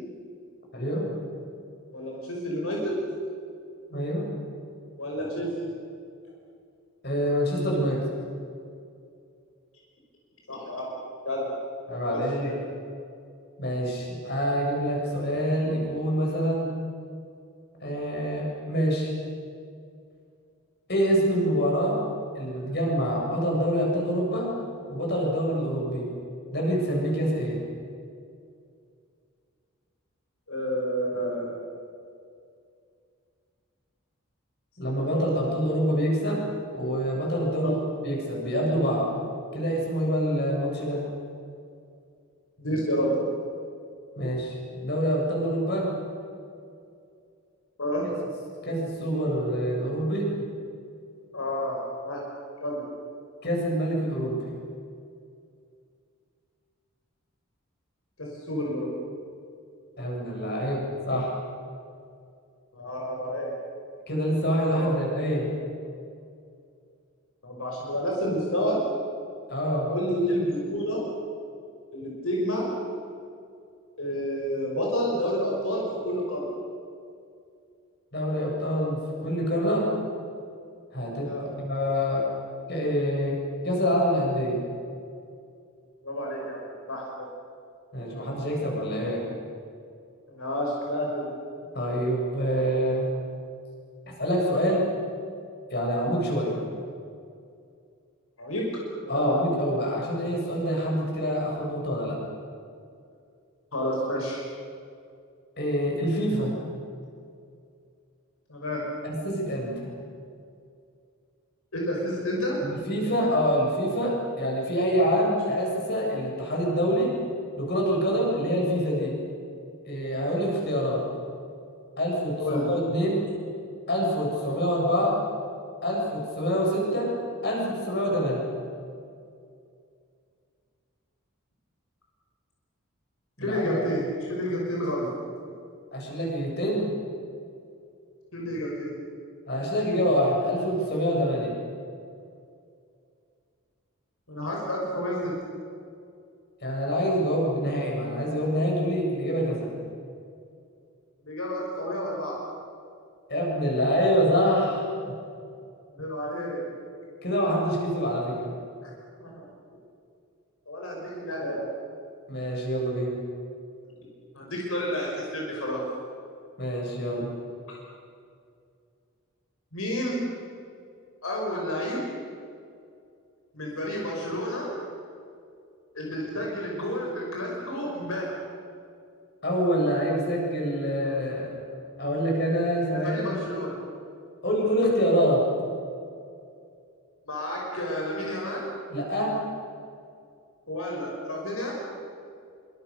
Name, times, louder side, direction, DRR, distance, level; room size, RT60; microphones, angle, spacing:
voice 1, 0.7-1.1 3.9-4.3 7.0-8.0 11.9-12.5 13.6-16.7 17.8-19.1 20.9-22.0 22.3-24.5 24.9-26.1 26.5-27.6 34.8-36.4 36.7-37.8 38.0-39.1 39.5-41.0 44.2-45.9 48.0-48.1 48.6-50.3 53.4-54.5 60.0-61.3 64.1-65.6 69.5-69.9 78.1-79.9 80.9-81.3 81.6-82.3 82.7-83.4 83.6-84.6 87.9-89.2 91.7-93.1 94.2-94.8 95.7-96.6 99.1-102.2 105.6-106.5 109.0-109.9 112.6-117.1 117.6-119.1 119.8-121.0 122.0-123.2 123.9-125.2 125.8-127.1 127.4-128.5 133.4-133.8 135.9-136.9 139.5-141.5 146.6-149.7 153.3-154.9 157.2-158.5 162.3-163.2 166.6-167.3 179.4-181.6 182.0-183.4 184.4-185.4 188.9-189.4, equal, 50° left, -2 dB, 7.9 m, -26 dB
voice 2, 1.9-3.0 5.0-5.7 10.5-10.9 11.2-11.5 12.0-12.6 30.5-31.6 34.8-35.2 37.6-37.7 42.6-43.2 47.8-48.1 51.3-52.2 52.6-52.8 58.2-58.9 62.7-63.5 64.7-65.0 67.4-68.8 69.9-71.0 71.9-72.7 74.0-76.5 81.2-81.5 86.0-86.6 86.9-87.3 90.3-91.3 98.4-98.6 99.1-99.5 103.7-104.4 108.5-108.8 111.7-112.6 122.4-122.7 133.4-135.1 138.3-138.9 144.3-145.3 151.3-152.4 155.9-156.6 158.8-158.9 159.2-159.4 160.7-161.7 164.3-165.8 167.7-167.8 169.7-170.2 171.2-172.0 173.5-174.7 175.9-178.3 182.9-183.8 187.3-188.7 190.7-191.8, equal, 75° left, -2 dB, 5.8 m, -30 dB
27.0 x 26.0 x 6.8 m, 2.3 s
head